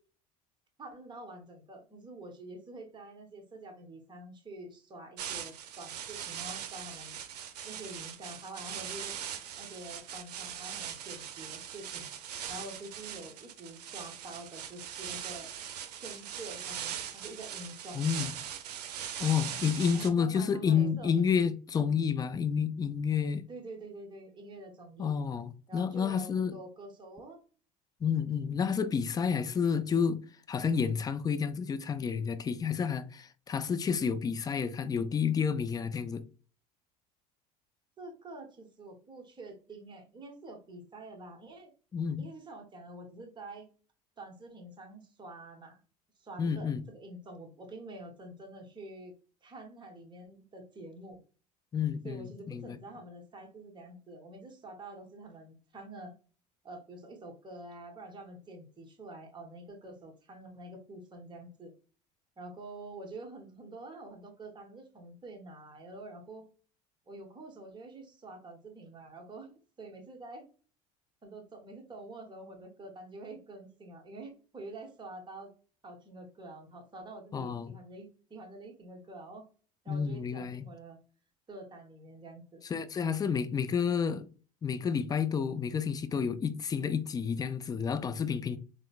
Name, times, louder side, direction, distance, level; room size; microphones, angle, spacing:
voice 1, 0.8-7.2 7.6-9.2 9.6-12.1 12.5-15.5 15.9-18.1 19.6-21.3 23.5-25.1 25.7-27.4 38.0-41.7 42.2-43.7 44.2-45.8 46.2-49.1 49.4-51.2 52.0-56.1 56.6-61.7 62.4-66.5 67.1-70.5 71.2-75.5 75.8-79.5 79.8-81.0 81.5-82.6, right 2 dB, 25° right, 1.0 m, -47 dB
sound 1, 5.2-20.1, right 9 dB, 80° right, 0.5 m, -41 dB
voice 2, 17.9-18.3 19.2-23.4 25.0-26.6 28.0-30.2 30.5-36.2 41.9-42.3 46.4-46.8 51.7-52.8 77.3-77.7 79.9-80.6 82.7-84.2 84.6-88.6, left 6 dB, 20° left, 0.3 m, -30 dB
3.7 x 2.0 x 2.3 m
hypercardioid pair, 80°, 20 cm